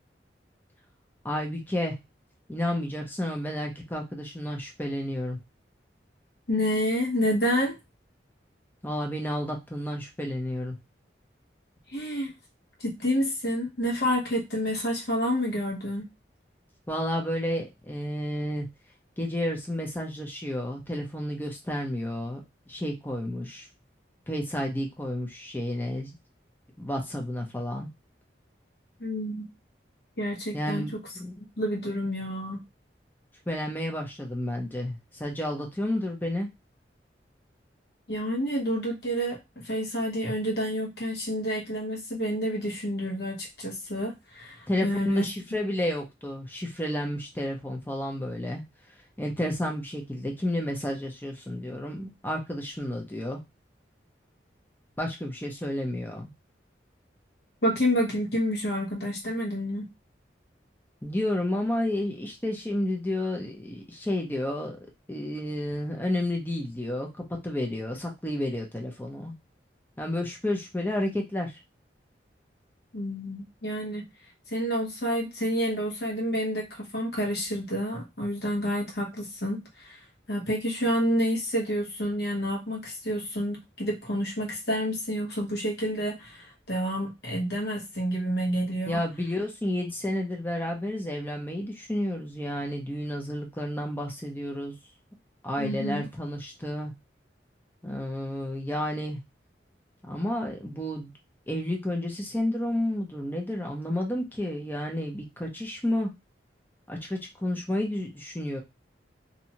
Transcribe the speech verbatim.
Aybüke, inanmayacaksın ama ben erkek arkadaşımdan şüpheleniyorum. Ne? Neden? Valla beni aldattığından şüpheleniyorum. Ciddi misin? Ne fark ettin? Mesaj falan mı gördün? Valla böyle eee, gece yarısı mesajlaşıyor. Telefonunu göstermiyor. Şey koymuş. Face I D koymuş şeyine. WhatsApp'ına falan. Hmm. Gerçekten Yani çok sıkıntılı bir durum ya. şüphelenmeye başladım bence. Sence aldatıyor mudur beni? Yani durduk yere Face I D önceden yokken şimdi eklemesi beni de bir düşündürdü açıkçası. Telefonunda Ee, şifre bile yoktu. Şifrelenmiş telefon falan böyle. Enteresan bir şekilde kimle mesajlaşıyorsun diyorum. Arkadaşımla diyor. Başka bir şey söylemiyor. bakayım bakayım kimmiş o arkadaş demedin mi? Diyorum ama işte şimdi diyor şey diyor e, önemli değil diyor. Kapatıveriyor, saklayıveriyor telefonu. Yani böyle şüpheli şüpheli hareketler. Hmm. Yani senin olsaydı, senin yerinde olsaydım benim de kafam karışırdı. O yüzden gayet haklısın. Ya peki şu an ne hissediyorsun? Yani ne yapmak istiyorsun? Gidip konuşmak ister misin? Yoksa bu şekilde devam edemezsin gibime geliyor. Ya biliyorsun yedi senedir beraberiz, evlenmeyi düşünüyoruz yani düğün hazırlıklarından bahsediyoruz. Hı hı. Aileler tanıştı. Ee, yani ama bu evlilik öncesi sendrom mudur nedir anlamadım ki. Yani bir kaçış mı? Açık açık konuşmayı dü- düşünüyor.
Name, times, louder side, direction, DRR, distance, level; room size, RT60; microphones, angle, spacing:
voice 1, 1.2-2.0 2.5-5.4 8.8-10.8 16.9-18.7 19.2-22.4 22.7-23.7 24.3-26.2 26.8-27.9 30.5-30.9 31.2-31.3 33.5-36.5 44.7-48.6 49.2-53.4 55.0-56.3 61.0-64.8 65.1-69.3 70.0-71.5 88.9-94.7 95.4-96.9 97.8-99.2 100.1-101.1 101.5-106.1 106.9-108.6, left 1 dB, 10° left, 2 dB, 0.6 m, -31 dB
voice 2, 6.5-7.8 11.9-12.3 12.8-16.1 29.0-29.5 30.2-31.0 31.6-32.6 38.1-45.3 57.6-59.9 72.9-74.1 74.5-80.0 80.3-89.0 95.6-96.1, equal, 60° left, -1 dB, 1.0 m, -29 dB
2.7 x 2.3 x 2.8 m, 0.22 s
head